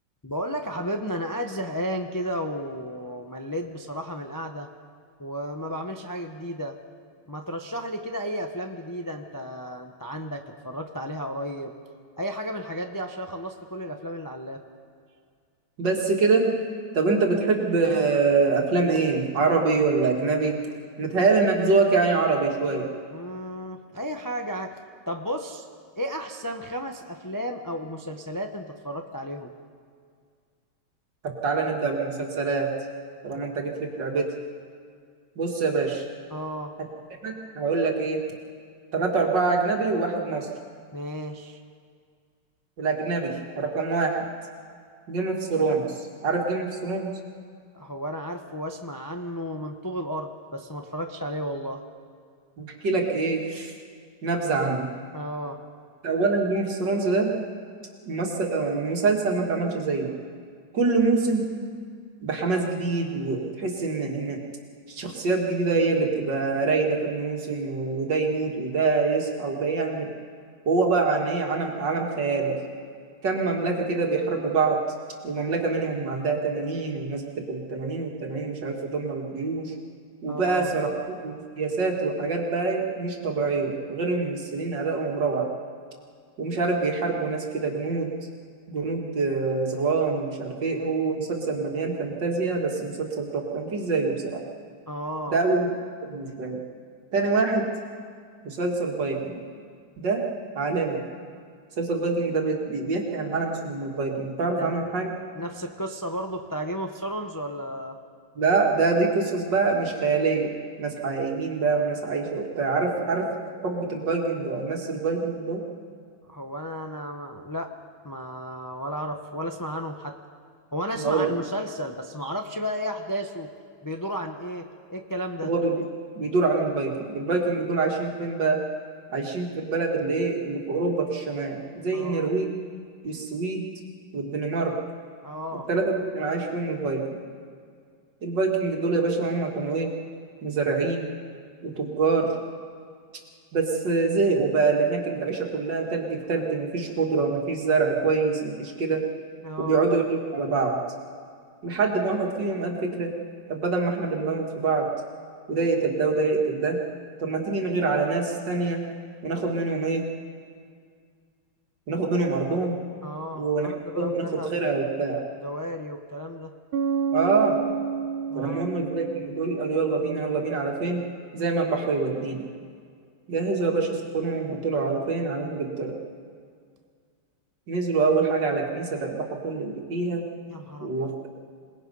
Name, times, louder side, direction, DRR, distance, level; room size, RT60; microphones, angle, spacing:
voice 1, 0.2-4.7 5.2-6.8 7.3-11.7 12.2-14.6 23.1-24.8 25.1-25.7 25.9-29.5 36.3-36.7 40.9-41.6 47.7-51.8 55.1-55.6 80.3-80.7 94.9-95.4 104.6-104.7 105.3-108.0 116.3-117.7 118.0-120.2 120.7-123.5 123.8-125.8 131.9-132.3 135.2-135.7 149.4-149.8 163.0-166.5 168.3-168.7 180.5-181.1, equal, 30° left, 4 dB, 0.4 m, -33 dB
voice 2, 15.8-16.5 16.9-20.6 21.0-22.9 31.4-32.7 33.2-34.3 35.4-36.0 37.2-38.2 38.9-40.5 42.8-44.2 45.1-47.2 52.6-53.7 54.2-54.9 56.0-57.3 58.1-60.1 60.7-61.5 62.2-64.4 64.9-70.1 70.7-72.6 73.2-74.8 75.2-79.7 80.2-85.5 86.4-88.1 88.7-94.4 95.3-95.7 96.0-96.6 97.1-97.7 98.4-99.4 100.0-100.3 100.6-101.0 101.8-105.2 108.4-110.5 110.8-113.3 113.6-115.6 121.0-121.3 125.4-125.8 126.2-128.6 129.1-132.5 133.0-133.7 134.1-134.8 135.7-137.2 138.2-139.9 140.4-141.1 141.6-142.3 143.5-149.0 149.6-150.8 151.6-153.1 153.5-154.9 155.5-156.8 157.2-158.8 159.2-160.1 161.9-162.8 163.3-165.2 167.1-167.6 168.4-171.0 171.3-172.5 173.3-176.0 177.7-180.2 180.8-181.3, right 4 dB, 60° right, 1 dB, 2.7 m, -25 dB
Bass guitar, 166.7-170.4, right 7 dB, 80° right, 1.6 m, -30 dB
27.5 x 19.5 x 5.5 m, 2.1 s
omnidirectional pair, 2.2 m